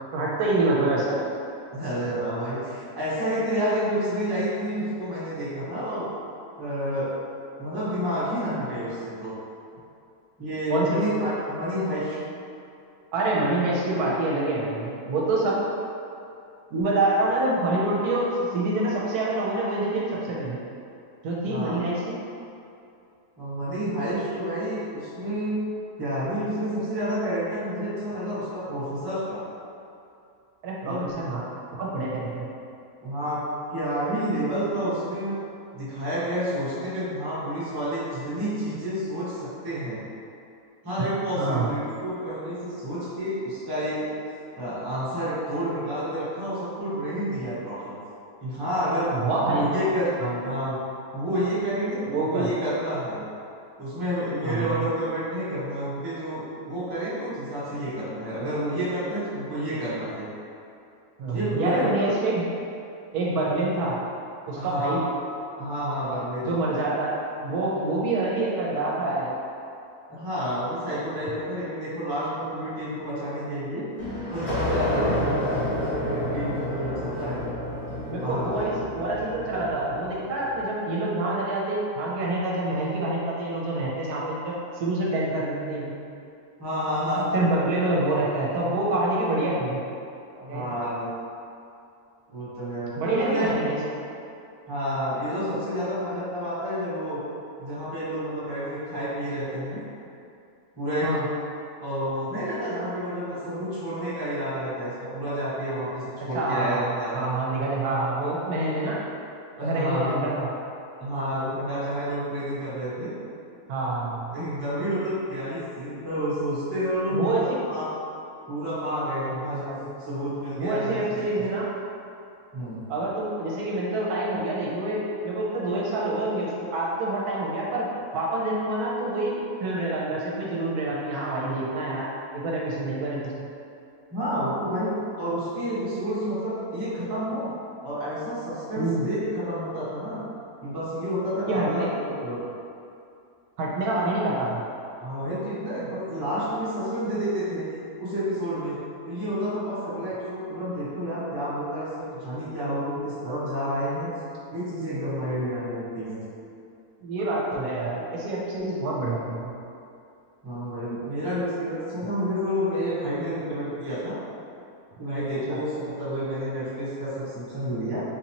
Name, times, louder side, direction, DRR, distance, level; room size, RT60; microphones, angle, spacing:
voice 1, 0.1-1.2 10.7-11.0 13.1-15.5 16.7-20.6 21.2-22.1 30.6-31.5 31.7-32.5 41.3-41.8 49.1-49.7 50.2-50.4 52.1-52.5 54.4-54.9 61.2-62.5 63.1-64.0 64.5-65.0 66.4-69.3 75.2-75.5 78.1-85.9 87.3-89.8 90.5-90.8 93.0-93.8 101.0-101.3 106.3-109.0 109.6-110.5 113.7-114.3 117.1-117.6 119.4-119.9 120.5-121.7 122.9-127.9 128.1-132.1 132.3-133.5 138.8-139.1 141.5-141.9 143.6-144.6 157.0-159.4 165.5-165.6, right 2 dB, 80° right, -4 dB, 1.1 m, -26 dB
voice 2, 1.7-6.1 6.6-7.1 7.6-9.3 10.4-12.2 21.4-21.8 23.4-25.6 26.0-29.4 30.8-31.1 33.0-33.4 33.7-35.4 35.7-40.0 40.8-44.1 44.6-47.9 48.4-49.1 49.4-50.1 50.4-50.8 51.1-53.2 53.8-60.3 61.3-62.0 64.5-65.0 65.6-66.6 70.1-73.8 74.3-75.2 76.0-77.4 78.2-78.7 86.6-87.3 90.3-91.1 92.3-93.7 94.7-97.2 97.6-99.8 100.7-101.2 101.8-107.2 109.6-110.1 111.0-113.1 114.3-117.9 118.5-119.6 120.0-121.4 122.5-122.8 134.1-134.9 135.2-137.5 137.8-140.2 140.6-142.4 145.0-147.7 148.0-148.8 149.1-154.1 154.5-156.2 160.4-164.2 165.0-168.0, equal, 20° right, -11 dB, 0.9 m, -29 dB
sound 1, 74.0-80.3, left 1 dB, 90° left, 1.6 m, -29 dB
3.9 x 2.9 x 2.8 m, 2.6 s
omnidirectional pair, 1.6 m